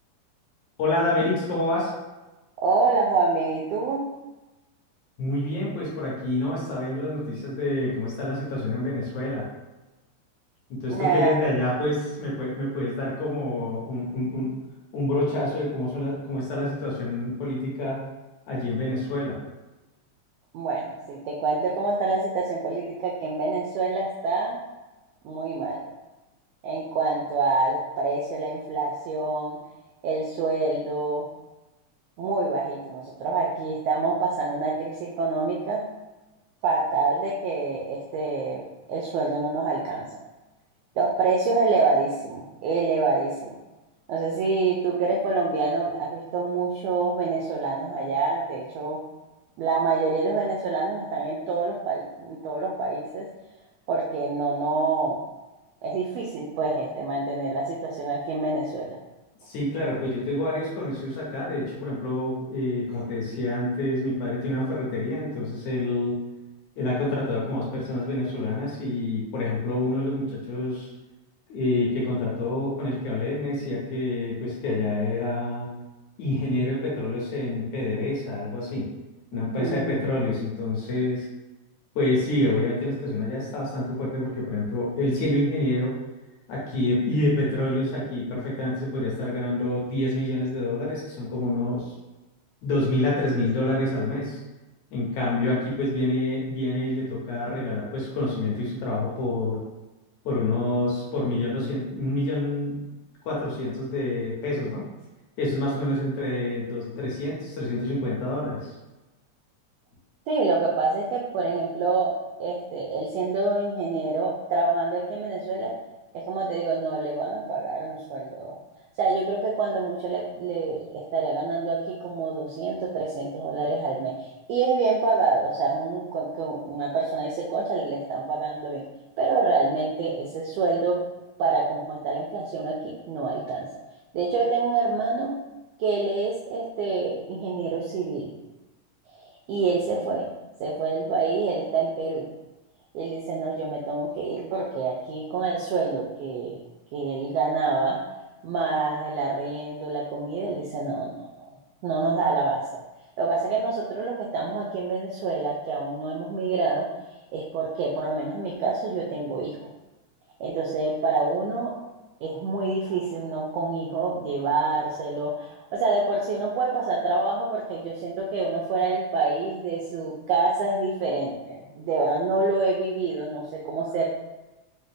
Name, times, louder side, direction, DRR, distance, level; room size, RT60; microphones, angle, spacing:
voice 1, 0.8-1.9 5.2-9.5 10.7-14.5 14.9-18.0 18.5-19.4 59.5-66.2 66.8-70.9 71.5-75.7 76.2-78.9 79.3-81.3 82.0-86.0 86.5-91.9 92.6-94.4 94.9-99.6 100.2-102.8 103.2-104.8 105.4-108.6, left 2 dB, 75° left, -5 dB, 2.4 m, -27 dB
voice 2, 2.6-4.0 10.9-11.4 20.5-24.6 25.2-25.8 26.6-29.6 30.0-31.3 32.2-35.8 36.6-38.6 38.9-40.1 41.0-43.6 44.1-49.0 49.6-53.3 53.9-55.2 55.8-59.0 79.3-79.9 110.3-112.1 112.4-115.7 116.1-118.6 119.0-124.1 124.5-128.8 129.2-131.0 131.4-133.6 134.1-135.3 135.8-138.3 139.2-140.3 140.6-142.3 142.9-146.6 146.9-148.0 148.4-151.5 151.8-152.6 153.2-156.9 157.3-159.6 160.4-161.8 162.2-174.0, right 3 dB, 90° right, -2 dB, 1.4 m, -26 dB
5.2 x 2.1 x 3.4 m, 1.1 s
omnidirectional pair, 3.4 m